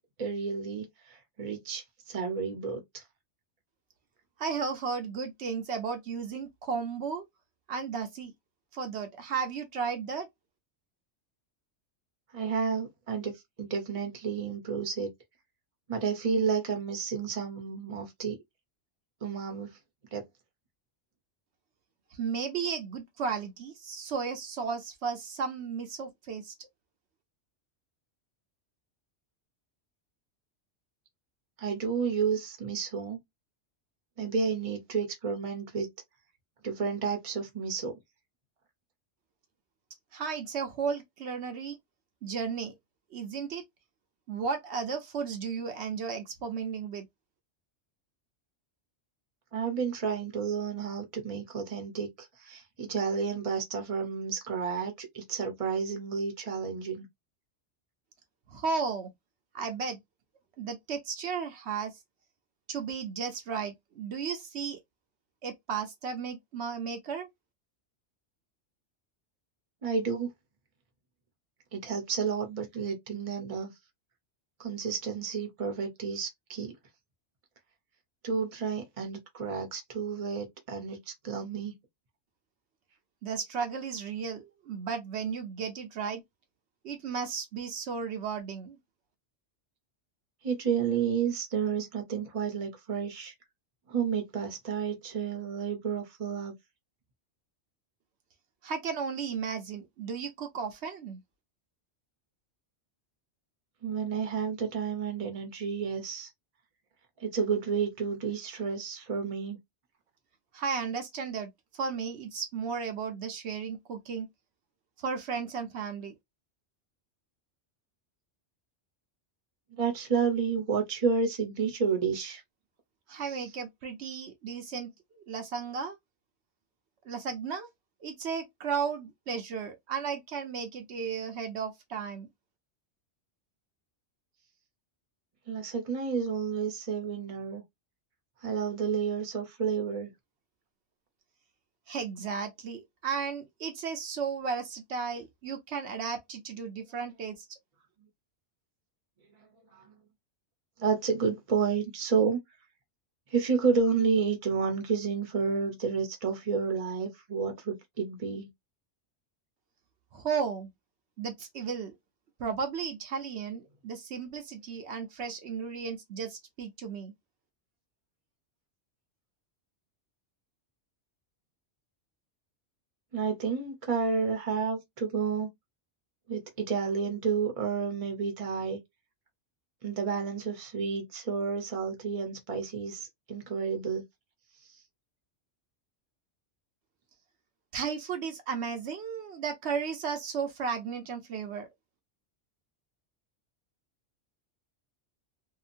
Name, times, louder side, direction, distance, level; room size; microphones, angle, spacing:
voice 1, 0.2-3.0 12.3-13.3 13.6-15.1 15.9-18.4 19.2-19.7 20.1-20.2 31.6-33.2 34.2-35.9 36.6-37.9 49.5-57.1 69.8-70.3 71.7-73.7 74.6-76.7 78.2-81.8 90.4-93.3 93.9-96.5 103.8-106.3 107.2-109.6 119.7-122.4 123.2-123.5 135.5-137.6 138.4-140.1 149.7-149.9 150.8-152.4 153.3-158.5 173.1-175.5 176.3-178.8 179.8-184.0, right 6 dB, 35° right, 0.8 m, -31 dB
voice 2, 4.4-7.2 7.7-8.3 8.7-10.3 22.2-26.5 40.1-41.8 42.2-42.7 43.1-43.6 44.3-47.1 58.5-59.1 59.5-60.0 60.6-61.9 62.7-64.8 65.4-67.3 83.2-86.2 86.8-88.8 98.6-101.2 110.5-111.5 111.8-114.3 115.0-116.1 123.1-124.9 125.3-126.0 127.1-127.7 128.0-132.3 141.9-147.4 160.1-160.7 161.2-161.9 162.4-167.1 187.7-191.7, right 6 dB, 70° right, 0.9 m, -34 dB
2.8 x 2.3 x 2.5 m
omnidirectional pair, 1.2 m